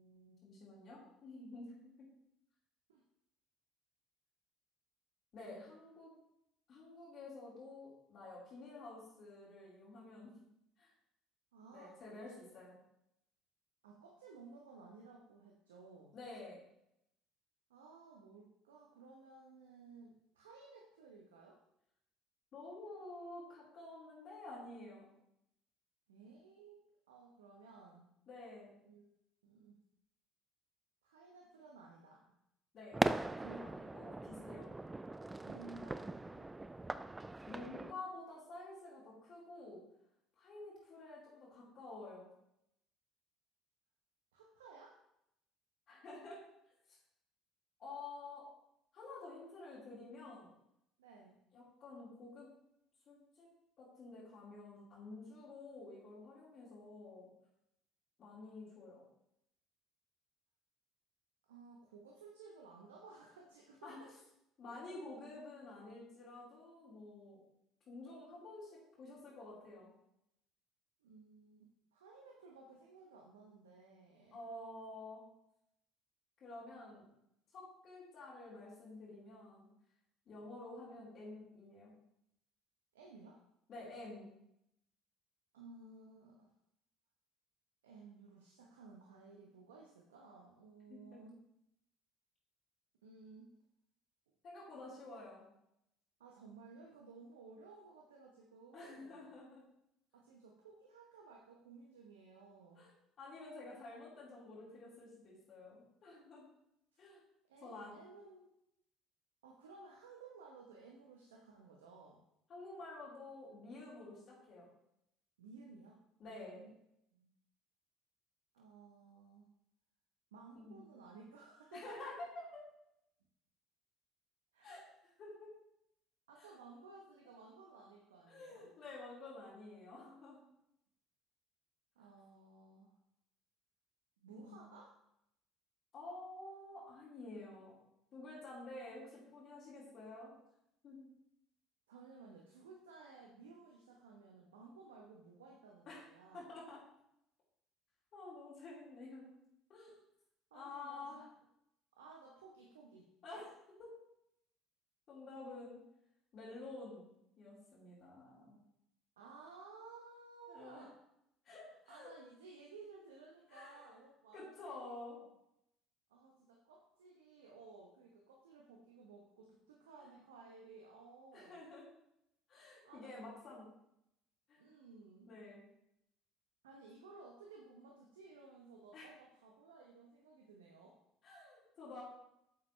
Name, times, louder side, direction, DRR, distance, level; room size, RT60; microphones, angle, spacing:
voice 1, 0.0-2.1 5.3-6.1 6.7-10.4 10.8-10.9 11.7-12.8 16.1-16.6 22.5-25.1 28.3-28.8 32.7-34.7 37.5-39.8 40.4-42.3 45.9-46.4 46.9-47.0 47.8-48.5 48.9-50.5 51.5-52.5 53.1-53.5 53.8-57.3 58.2-59.0 63.8-64.1 64.6-67.4 67.8-69.9 74.3-75.2 76.4-77.0 77.5-79.7 80.3-81.9 83.7-84.3 90.9-91.3 94.4-95.5 98.7-99.6 102.8-102.9 103.2-106.4 107.0-107.2 107.6-107.9 112.5-114.7 116.2-116.6 120.5-120.8 121.7-122.7 124.6-125.5 126.4-126.5 128.3-130.5 134.3-134.7 135.9-137.8 138.1-140.4 140.8-141.1 145.9-146.0 146.3-146.8 148.1-149.4 149.7-150.0 150.5-151.3 153.2-154.0 155.1-155.8 156.3-157.1 157.4-158.6 160.5-160.9 161.4-162.2 163.5-164.0 164.3-165.2 171.3-171.9 172.5-173.7 174.5-174.7 175.3-175.6 178.9-179.1 181.2-182.1, left 2 dB, 50° left, -8 dB, 3.8 m, -50 dB
voice 2, 11.5-12.4 13.8-16.2 17.7-21.6 26.1-28.1 28.8-29.1 29.4-29.8 31.0-32.3 33.4-33.6 35.4-36.5 44.3-45.0 51.0-51.4 61.5-64.1 71.0-71.7 71.9-74.4 82.9-83.4 85.5-86.5 87.8-91.4 93.0-93.6 96.2-99.3 100.1-102.9 106.9-107.0 107.5-108.5 109.4-112.2 115.4-116.0 116.3-116.7 117.1-117.3 118.5-119.4 120.3-122.1 124.5-124.8 126.3-128.7 132.0-132.9 134.2-134.9 141.9-146.4 150.5-151.2 152.0-153.1 159.2-161.0 161.9-164.9 166.1-171.6 172.8-173.1 174.6-175.3 176.6-181.0, right 4 dB, 80° right, 0 dB, 1.0 m, -57 dB
sound 1, 32.9-37.9, right 2 dB, 15° right, 0.4 m, -40 dB
9.6 x 7.2 x 3.3 m, 0.79 s
hypercardioid pair, 60°, 0 cm